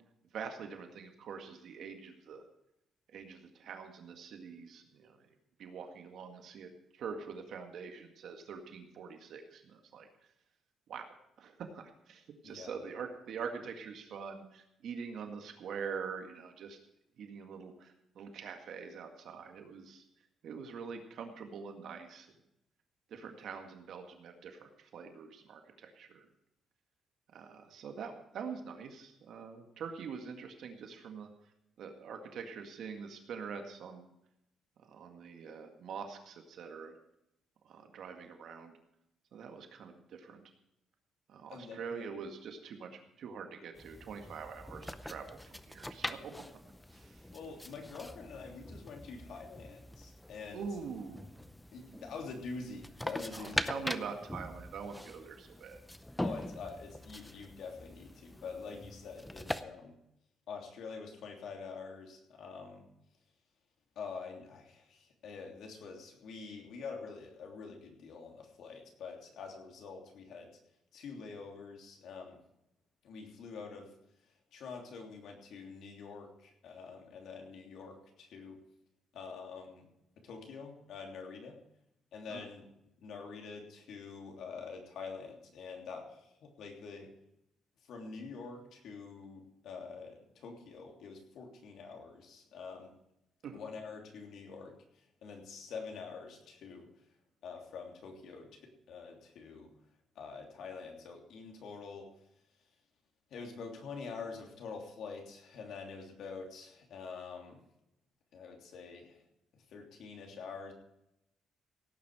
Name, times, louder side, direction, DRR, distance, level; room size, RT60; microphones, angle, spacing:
voice 1, 0.3-2.5 3.1-5.2 5.6-10.1 10.9-11.1 11.4-16.8 17.2-20.1 20.4-22.3 23.1-26.3 27.3-31.3 31.8-34.1 34.8-36.9 37.6-38.8 39.3-40.4 41.3-46.3 46.9-47.2 50.5-51.3 53.3-55.8 82.3-82.5 93.4-93.6, right 6 dB, 55° right, 5 dB, 1.9 m, -44 dB
voice 2, 12.4-12.9 41.5-42.0 47.3-50.7 51.7-53.8 56.2-59.9 60.5-62.9 63.9-70.6 70.9-72.4 73.0-73.9 74.5-78.6 79.1-79.9 80.2-81.6 82.1-82.6 83.0-87.1 87.9-92.9 93.5-96.9 97.4-99.7 100.1-102.1 103.3-107.6 108.3-109.2 109.7-110.7, left 5 dB, 60° left, 2 dB, 3.1 m, -46 dB
sound 1, 43.8-59.6, left 1 dB, 5° left, 0.6 m, -43 dB
17.5 x 9.6 x 4.9 m, 0.82 s
cardioid pair, 165°, 0 cm